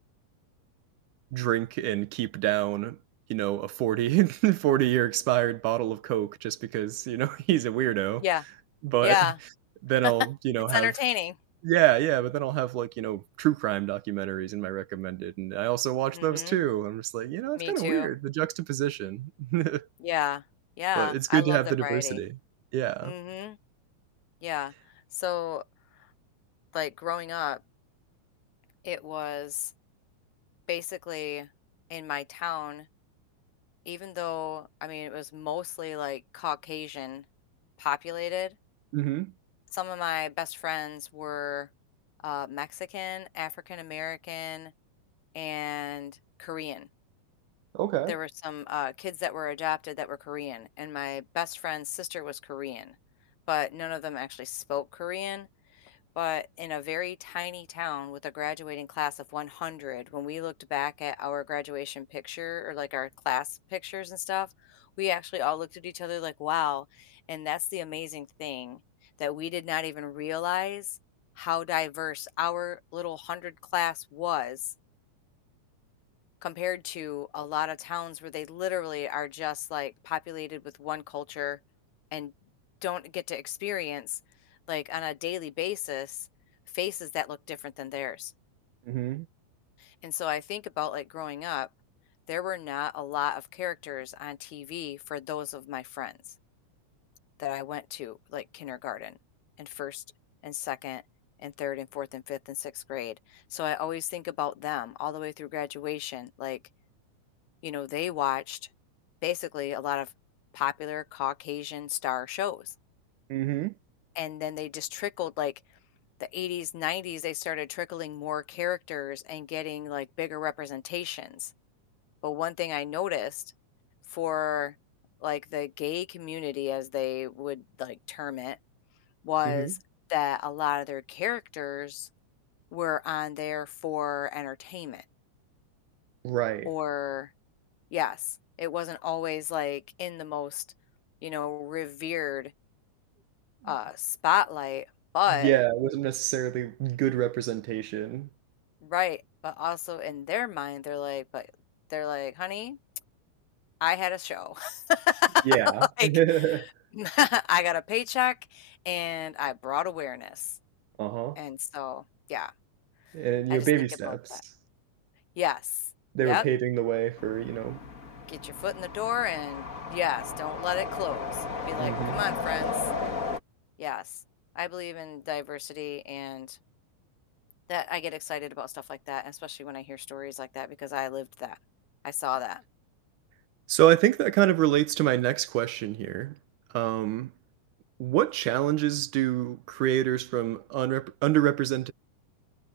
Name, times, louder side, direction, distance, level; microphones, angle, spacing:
voice 1, 1.3-3.0 3.3-8.2 8.8-9.3 9.8-10.9 11.6-19.9 21.0-22.4 22.7-23.1 38.9-39.3 47.7-48.2 88.9-89.3 113.3-113.7 129.5-129.7 136.2-136.7 143.6-143.7 145.3-148.3 155.5-156.7 161.0-161.4 163.1-164.4 166.2-167.8 171.8-172.2 183.7-186.4 186.7-187.3 188.0-191.9, right 14 dB, 85° right, 2.4 m, -26 dB
voice 2, 9.0-9.4 10.0-10.1 10.7-11.3 16.1-16.6 17.5-18.1 20.0-20.4 20.8-22.2 23.0-23.6 24.4-24.7 25.2-25.6 26.7-27.6 28.8-29.7 30.7-31.5 31.9-32.9 33.9-37.2 37.8-38.6 39.7-41.7 42.2-44.7 45.4-46.9 48.1-53.0 53.5-55.5 55.9-64.5 65.0-68.8 69.2-70.9 71.4-74.6 76.4-81.6 82.1-82.3 82.8-84.2 84.7-86.2 86.7-88.3 89.8-91.7 92.3-96.1 97.4-99.1 99.6-100.0 100.4-101.0 101.4-106.6 107.6-108.6 109.2-110.1 110.5-112.7 114.2-115.5 116.2-121.5 122.2-123.4 124.1-124.7 125.2-128.6 129.2-129.7 130.1-132.1 132.7-135.0 136.7-137.3 137.9-138.2 138.6-140.6 141.2-142.5 143.6-144.9 145.1-145.5 148.8-151.5 151.9-152.8 153.8-156.1 156.5-156.6 157.0-160.4 161.4-162.0 162.3-162.5 163.2-164.4 165.4-165.6 166.2-166.5 168.3-172.7 173.8-174.1 174.6-176.6 177.7-181.6 182.0-182.6, left 13 dB, 80° left, 2.1 m, -32 dB
sound 1, 167.2-173.4, left 4 dB, 35° left, 1.5 m, -34 dB
omnidirectional pair, 3.5 m